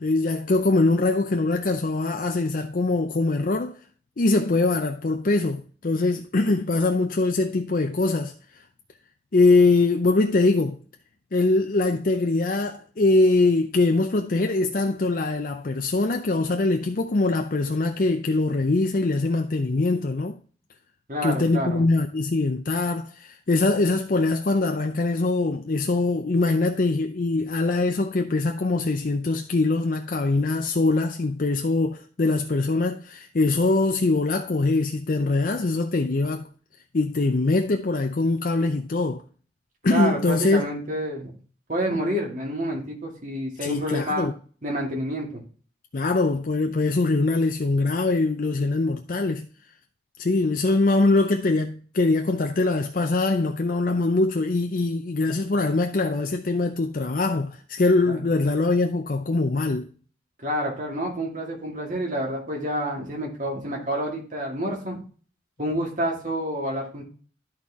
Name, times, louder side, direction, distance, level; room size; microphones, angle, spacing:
voice 1, 0.0-3.7 4.2-8.3 9.3-10.8 11.3-20.4 21.2-36.5 36.9-39.2 39.8-40.7 43.6-44.3 45.9-49.5 50.2-59.9, left 3 dB, 50° left, 0.6 m, -23 dB
voice 2, 21.1-21.8 39.9-41.3 41.7-44.3 44.6-45.4 58.0-58.3 60.4-65.0 65.6-67.0, equal, 45° right, 2.4 m, -28 dB
12.5 x 4.4 x 3.6 m
head